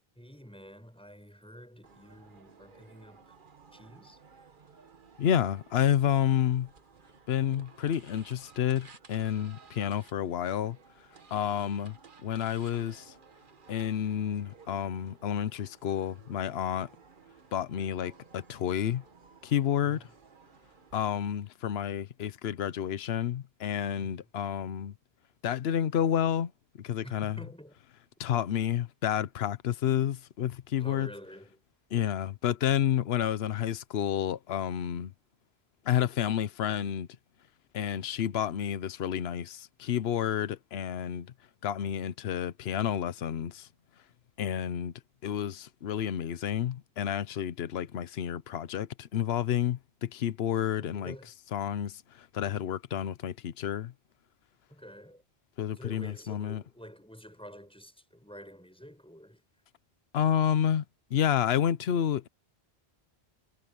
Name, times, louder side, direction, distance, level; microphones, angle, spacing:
voice 1, 0.1-3.4 3.7-4.2 19.8-20.1 24.0-24.2 27.0-27.8 30.8-31.6 50.8-51.3 54.7-55.2 55.7-59.6, equal, 5° left, 6.0 m, -49 dB
sound 1, 1.8-20.9, right 5 dB, 55° right, 1.3 m, -57 dB
voice 2, 5.2-6.7 7.3-10.8 11.3-13.1 13.7-16.9 17.5-19.0 19.4-20.0 20.9-24.9 25.4-26.5 26.8-27.4 28.2-31.1 31.9-35.1 35.8-37.1 37.7-41.3 41.6-43.7 44.4-44.9 45.2-51.1 51.5-53.9 55.6-56.6 60.1-60.8 61.1-62.3, left 9 dB, 75° left, 1.0 m, -30 dB
omnidirectional pair, 1.1 m